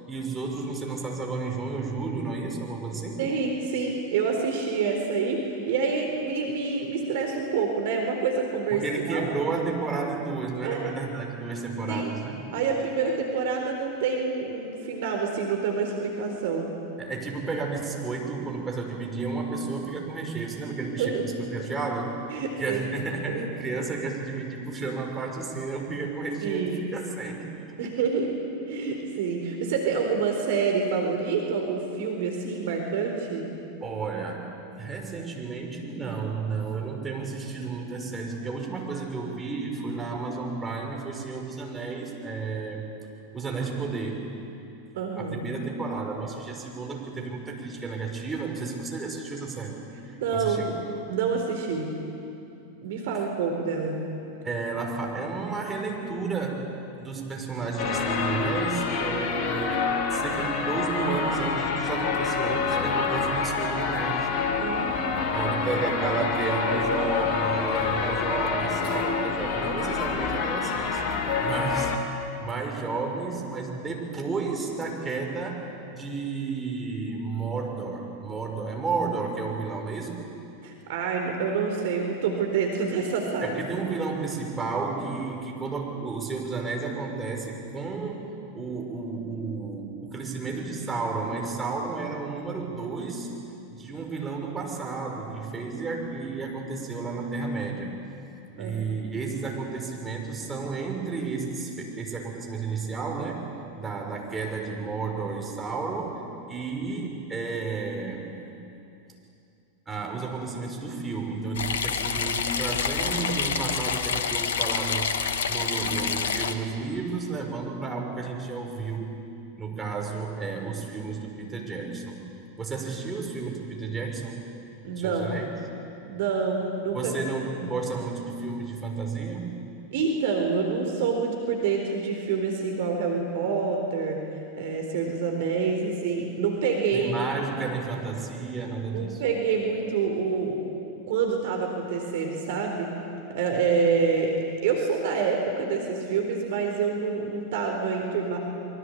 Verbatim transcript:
E os outros vão ser lançados agora em junho ou julho, não é isso? Alguma coisa assim? Sim, sim. Eu assisti essa aí. E aí me, me, me estressa um pouco, né? Uma coisa conversando. Porque ele quebrou a temporada em duas, não era verdade? Duas temporadas, né? Aí a primeira temporada não tem final, assim, não tem uma explicação. É, é tipo pegar biscoito, quando o pessoal dividia, uma pessoa fica com recheio. Você lembra aquele recheio de biscoito recheado? Que a criança quer se dividir puxando a parte assim, não fica com recheio e fica sem. Sim. Você tem alguma série favorita, algum filme assim marcante? Olha, recentemente não, não, eu não tenho assistido muitas séries, porque a última coisa que eu vi foi na Amazon Prime, foi Senhor dos Anéis, é, Os Anéis de Poder, uhum. A primeira temporada. Eu assisti a segunda porque teve muita crítica negativa, não sei se você assistiu essa série. Não, assistiu? Não assisti. Me fala um pouco dela. É, ela fa... é uma releitura dos personagens dos Anéis, cerca de dois mil anos antes do que já aconteceu antes da mudança dos Anéis. Ela pega a Galadriel mais jovem, mais jovem, não necessariamente adolescentes, mas mais jovens, mas depois da queda de Mordor. Mordor, é Mordor que é o vilão mesmo? Ai, eu não sei, não estou por dentro dessa saga. É porque tem um vilão principal que, que quando o Senhor dos Anéis acontece com o, o, o crescimento de Sauron, mas Sauron era o número dois de um vilão do passado, que fez e, e aconteceu lá na Terra-média. E esses acontecimentos são entre esses, esse acontecimento inicial, né, da, da queda de Mordor e Sauron, e... É, Ah, os acontecimentos do filme. Então ele fica assim, trazendo o passado que a gente ouviu falar no, no, no, no, nos livros, levando para algo que a gente já ouviu, no caso, é, os filmes do Peter Jackson. Você assistiu os filmes do Peter Jackson? Não. Não, não. Você não gosta muito de filmes de fantasia? Então, eu não sou muito por dentro de filmes assim, igual Harry Potter, é, Senhor dos Anéis, assim. Não peguei. Nem mágica, nem fantasia, nada disso. Não peguei muito o quando estava acontecendo, sabe? É, é, eu sou da época desses filmes, mas eu não estava enturmada.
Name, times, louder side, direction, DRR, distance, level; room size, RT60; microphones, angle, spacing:
voice 1, 0.1-3.2 8.7-12.4 17.0-27.8 33.8-42.9 43.3-44.3 45.2-49.8 50.0-50.8 53.1-53.3 54.4-64.3 65.3-71.0 71.4-80.2 83.4-88.2 88.5-93.3 93.7-97.9 98.6-108.3 109.9-115.2 115.5-119.2 119.6-122.2 122.6-124.4 125.0-125.5 126.9-129.6 136.9-139.2, right 4 dB, 15° right, 1 dB, 6.0 m, -32 dB
voice 2, 3.2-9.3 10.6-10.9 11.9-12.1 12.5-16.7 21.0-21.3 22.3-22.8 23.3-23.5 26.4-26.8 27.8-28.3 28.7-33.5 45.0-45.5 50.2-50.6 51.1-51.9 52.8-54.0 64.6-65.2 80.6-83.6 98.6-98.8 124.8-125.4 126.0-127.1 127.6-127.7 129.9-134.2 134.6-137.1 138.9-140.7 141.1-142.9 143.3-144.4 144.6-148.4, right 5 dB, 60° right, 2 dB, 4.0 m, -27 dB
sound 1, 57.8-72.0, left 5 dB, 45° left, 3.0 m, -27 dB
sound 2, 111.5-116.5, left 6 dB, 70° left, 1.5 m, -28 dB
25.5 x 23.5 x 8.6 m, 2.7 s
figure-of-eight pair, 90°, 0 cm